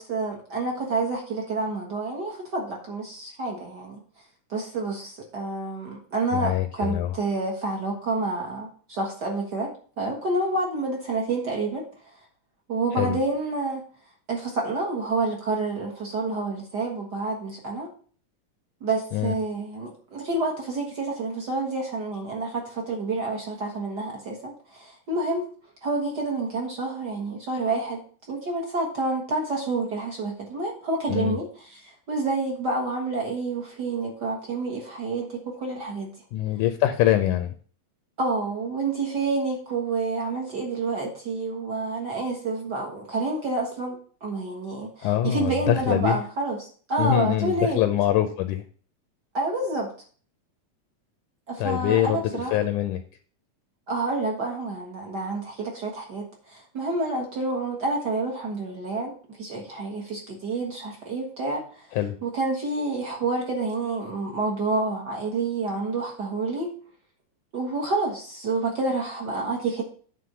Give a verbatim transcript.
بُص، أنا كنت عايزة أحكي لك كده عن موضوع يعني أفضفض لك مش حاجة يعني. بُص، بُص، آمم، أنا معاكِ كنت آه، في علاقة مع شخص قبل كده، آآ، كنا مع بعض لمدة سنتين تقريبًا، حلو، وبعدين آه، انفصلنا وهو اللي قرر الانفصال وهو اللي ساب وبعد مش أنا. بس آه، إمم، يعني من غير بقى تفاصيل كتيرة في الانفصال دي عشان يعني أنا أخدت فترة كبيرة أوي عشان أتعافى منها أساسًا. المهم هو جه كده من كام شهر يعني شهر واحد يمكن من ساعة تمن تمن، تسع شهور كده حاجة شبه كده. المهم هو إمم، كلمني وإزيِك بقى وعاملة إيه وفينِك وبتعملي إيه في حياتِك وكل الحاجات دي. إمم، بيفتح كلام يعني، آه، وأنتِ فينِك وعملتِ إيه دلوقتي وأنا آسف بقى وكلام كده أصلًا ما يعني يفيد آه، بإيه إن أنا الدخلة بقى دي، خلاص آه اهم، too الدخلة late. المعروفة دي، أيوه بالضبط. طيب إيه فأنا ردة الفعل بصراحة منِّك؟ آه، هاقول لك بقى أنا ده عندي أحكي لك شوية حاجات. المهم أنا قُلت له أنا تمام الحمد لله، ما فيش أي حاجة، ما فيش جديد، مش عارفة إيه وبتاع. حلو، وكان في حوار كده يعني موضوع عائلي عنده حكاه لي وخلاص، وبعد كده راح بقى قعد يك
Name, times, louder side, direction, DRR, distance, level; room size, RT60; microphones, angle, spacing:
voice 1, 0.0-3.9 4.5-9.7 10.0-11.8 12.7-13.8 14.3-17.9 18.8-24.5 25.1-25.4 25.8-28.0 28.3-31.4 32.1-35.3 35.6-36.1 38.2-43.9 44.2-44.9 45.2-46.6 46.9-47.8 49.3-49.9 51.5-52.6 53.9-56.2 56.7-59.1 59.4-61.6 62.2-66.7 67.5-69.8, right 3 dB, 45° right, 0 dB, 1.4 m, -28 dB
voice 2, 6.3-7.1 12.9-13.2 19.1-19.3 31.1-31.4 36.3-37.5 45.0-46.2 47.0-48.6 51.6-52.2 52.5-53.0 61.9-62.1, left 12 dB, 80° left, 8 dB, 2.0 m, -24 dB
9.4 x 3.7 x 6.8 m, 0.43 s
omnidirectional pair, 3.8 m